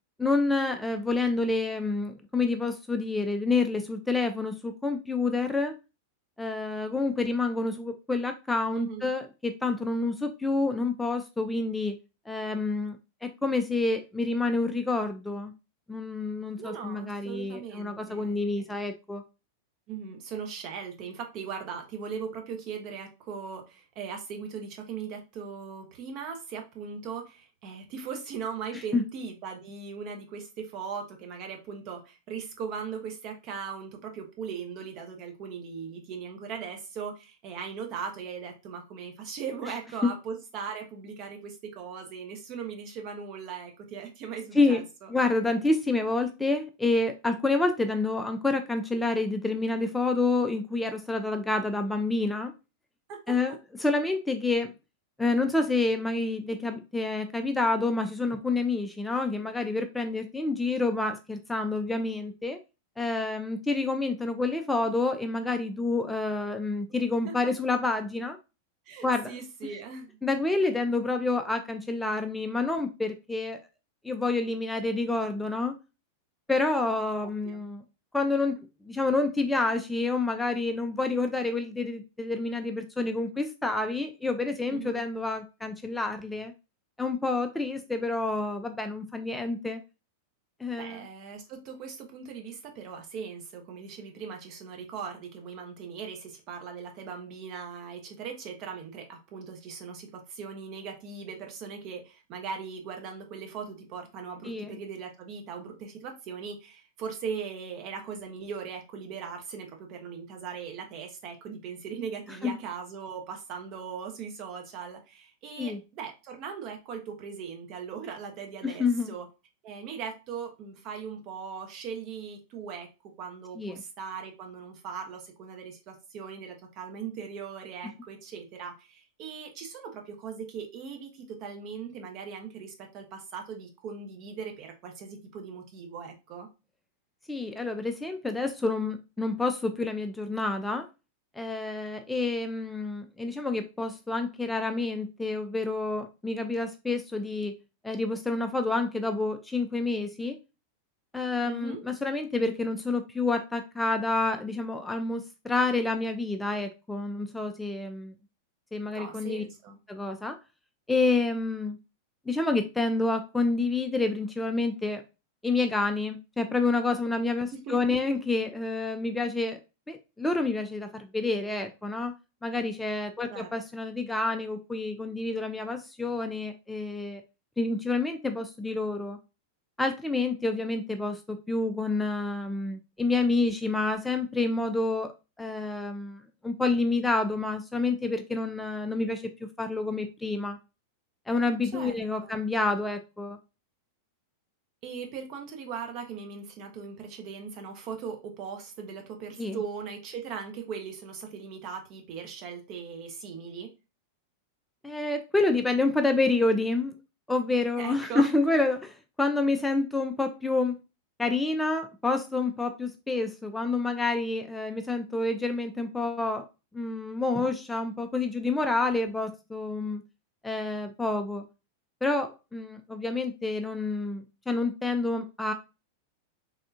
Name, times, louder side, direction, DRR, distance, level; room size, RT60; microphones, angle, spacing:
voice 1, 0.2-5.7 6.4-12.0 12.3-13.0 13.2-15.5 15.9-19.2 28.9-29.0 40.0-40.1 44.5-44.8 45.1-52.5 53.3-54.7 55.2-62.6 63.0-68.4 69.0-69.3 69.6-69.7 70.2-73.6 74.0-75.8 76.5-77.8 78.1-86.5 87.0-89.8 90.6-91.0 104.4-104.8 112.4-112.6 115.6-115.8 118.6-119.1 123.6-123.8 137.3-140.9 141.4-147.5 147.8-150.4 151.1-158.1 158.7-159.4 159.9-160.4 160.9-161.8 162.3-165.0 165.4-169.6 169.9-172.1 172.4-177.2 177.6-179.2 179.8-185.1 185.4-190.6 191.3-193.4 199.4-199.6 204.8-207.0 207.3-208.9 209.2-210.7 211.2-216.5 216.7-220.0 220.4-221.4 222.0-225.5, left 3 dB, 5° left, 6 dB, 0.4 m, -28 dB
voice 2, 8.7-9.1 16.6-18.6 19.9-45.1 53.1-53.4 66.9-67.0 67.2-67.5 68.9-70.2 77.2-77.6 84.7-85.1 90.8-119.3 119.6-122.9 123.2-136.5 151.4-151.8 158.9-159.8 167.5-168.1 173.3-173.5 191.7-192.4 194.8-203.7 207.8-208.3, right 6 dB, 45° right, 3 dB, 1.0 m, -39 dB
3.4 x 2.4 x 2.7 m, 0.29 s
hypercardioid pair, 100°, 0 cm